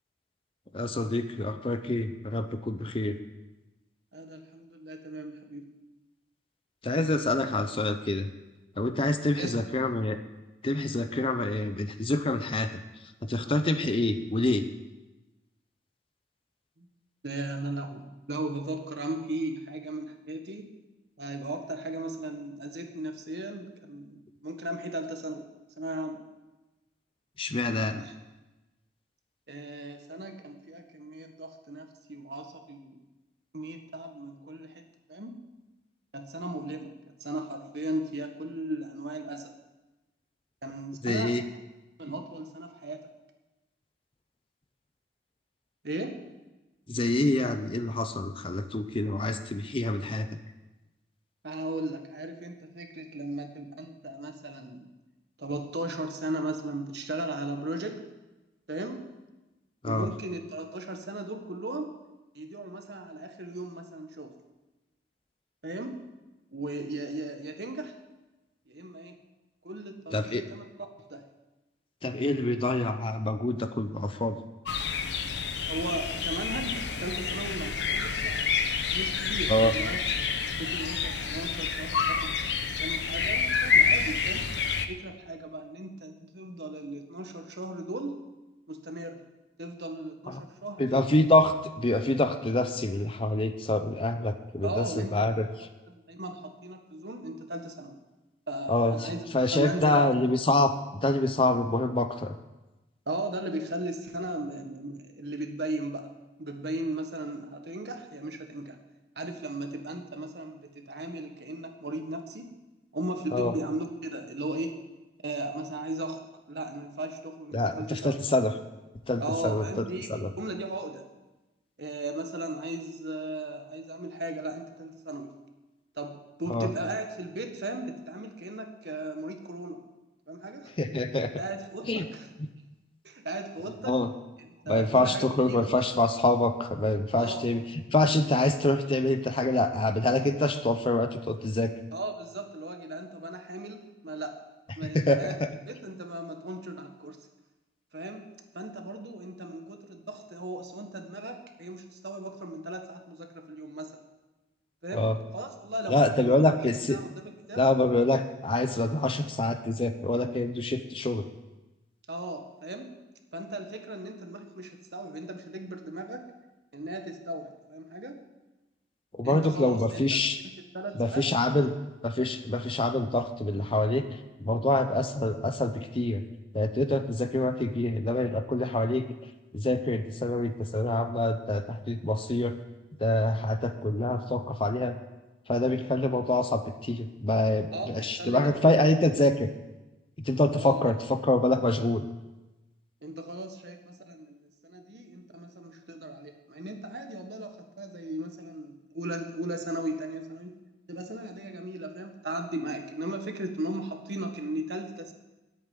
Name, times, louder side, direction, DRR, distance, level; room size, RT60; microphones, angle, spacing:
voice 1, 0.7-3.2 6.8-8.3 8.8-10.2 10.6-12.7 13.2-14.6 27.4-28.0 41.0-41.4 46.9-50.3 59.8-60.1 70.1-70.4 72.0-74.4 79.5-79.7 90.3-90.4 90.8-94.9 95.1-95.5 98.7-102.4 113.3-113.5 117.5-118.5 119.1-119.8 120.1-120.3 126.5-126.7 130.8-131.3 131.9-132.0 133.9-134.1 134.7-137.6 137.9-141.7 144.8-145.5 154.9-155.2 155.9-157.0 157.6-161.3 169.1-170.4 171.0-171.7 172.0-174.1 174.4-176.2 176.5-179.0 179.5-182.5 183.0-185.0 185.5-189.5 190.2-192.1, left 2 dB, 30° left, 9 dB, 0.6 m, -26 dB
voice 2, 4.1-5.7 9.4-9.5 16.8-16.9 17.2-18.0 18.3-20.7 21.2-25.4 25.8-26.2 27.9-28.1 29.5-33.0 33.5-35.4 36.1-36.9 37.2-39.5 40.6-41.4 42.0-43.1 45.8-46.2 51.4-54.9 55.4-58.0 58.7-59.1 59.8-61.9 62.3-64.3 65.6-66.1 66.5-67.9 68.7-69.2 69.6-70.7 71.1-71.2 75.7-78.4 78.9-80.0 80.6-82.3 82.8-84.6 84.9-88.2 88.7-89.2 89.6-91.0 94.6-95.3 95.9-98.0 98.5-99.2 99.5-100.1 103.1-106.1 106.4-108.8 109.1-112.5 112.9-114.7 115.2-118.4 119.2-121.0 121.8-125.3 125.9-129.8 130.3-130.7 131.4-132.3 133.0-134.0 134.4-135.7 137.1-137.5 141.9-144.4 144.7-145.4 145.7-147.2 147.9-148.3 148.5-154.0 154.8-155.0 155.3-156.6 156.9-157.6 162.1-162.9 163.3-166.2 166.7-168.2 169.2-170.1 170.4-171.6 187.7-188.8 190.5-190.9 193.0-200.6 200.9-205.1, right 1 dB, 65° right, 6 dB, 1.5 m, -36 dB
sound 1, 74.7-84.9, left 6 dB, 75° left, 0.9 m, -28 dB
10.0 x 8.5 x 9.6 m, 1.0 s
head